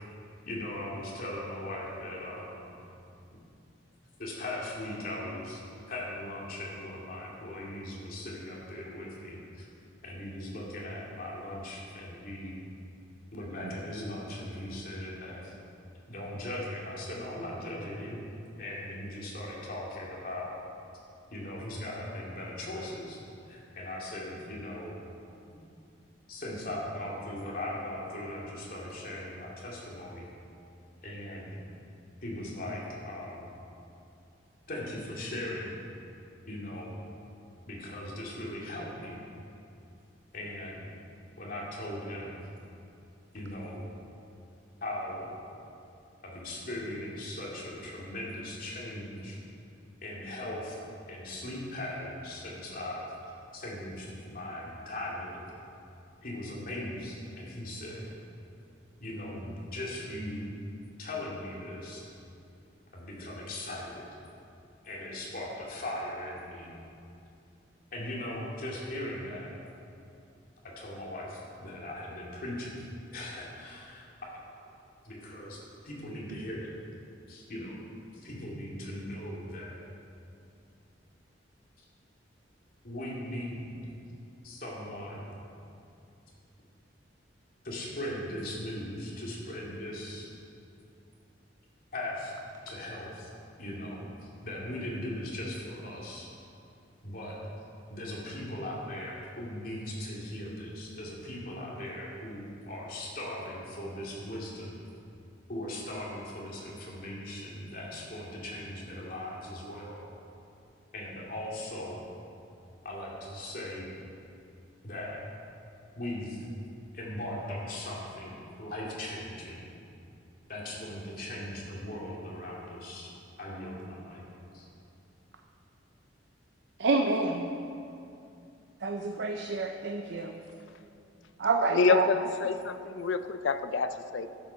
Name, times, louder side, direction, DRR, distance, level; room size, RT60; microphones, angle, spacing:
voice 1, 0.4-2.6 4.2-9.7 10.0-12.6 13.3-15.6 16.1-18.3 18.6-20.5 21.3-23.2 23.4-24.9 25.5-25.6 26.3-30.3 31.0-31.6 32.2-33.5 34.7-35.8 36.5-37.0 37.7-39.3 40.3-40.9 41.4-42.4 43.3-43.8 44.8-45.3 46.2-49.4 50.0-50.8 51.1-55.4 56.2-58.1 59.0-60.5 61.0-62.0 62.9-64.0 64.8-66.7 67.9-69.5 70.8-74.4 75.0-76.7 77.3-77.8 78.1-79.8 81.8-81.9 82.8-83.9 84.4-85.4 87.6-90.3 91.9-92.3 92.7-93.3 93.6-96.3 97.0-97.4 97.9-104.8 105.5-110.0 110.9-112.0 112.8-113.9 114.8-115.2 116.0-116.5 116.9-119.7 120.5-123.1 123.4-124.3 124.5-124.7, left 1 dB, 50° left, -4 dB, 2.5 m, -39 dB
voice 2, 126.8-127.4 128.8-130.3 131.4-132.1, right 3 dB, 65° right, 4 dB, 0.5 m, -28 dB
voice 3, 131.7-134.3, left 4 dB, 75° left, 11 dB, 0.5 m, -27 dB
12.0 x 7.5 x 5.6 m, 2.6 s
head